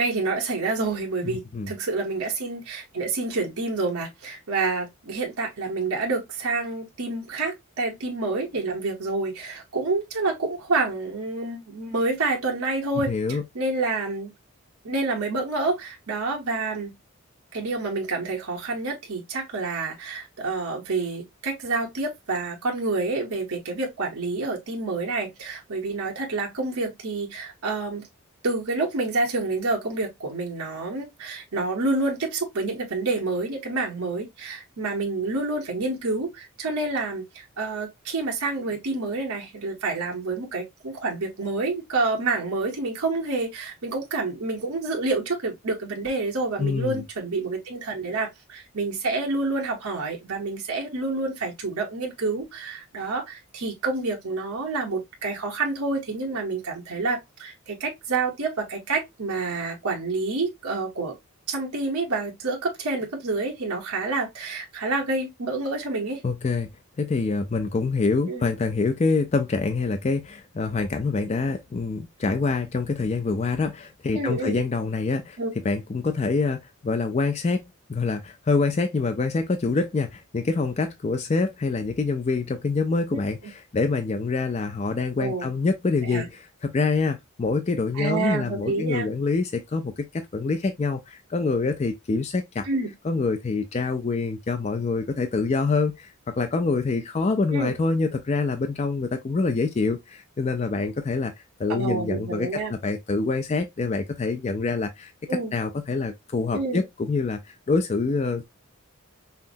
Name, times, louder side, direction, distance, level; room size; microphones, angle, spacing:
voice 1, 0.0-14.3 14.8-16.9 17.5-28.0 28.4-61.1 61.5-66.2 68.3-68.5 74.1-74.6 75.4-75.5 85.2-85.5 86.0-86.3 87.9-89.1 92.6-92.9 97.5-97.7 101.7-102.7 105.3-105.5 106.5-106.8, right 3 dB, 85° right, 1.1 m, -28 dB
voice 2, 1.2-1.7 13.1-13.4 46.6-47.0 66.2-66.7 67.0-75.4 75.6-77.6 77.9-92.7 93.0-101.3 101.6-105.1 105.5-108.4, left 4 dB, 30° left, 0.4 m, -26 dB
5.6 x 2.0 x 2.5 m
head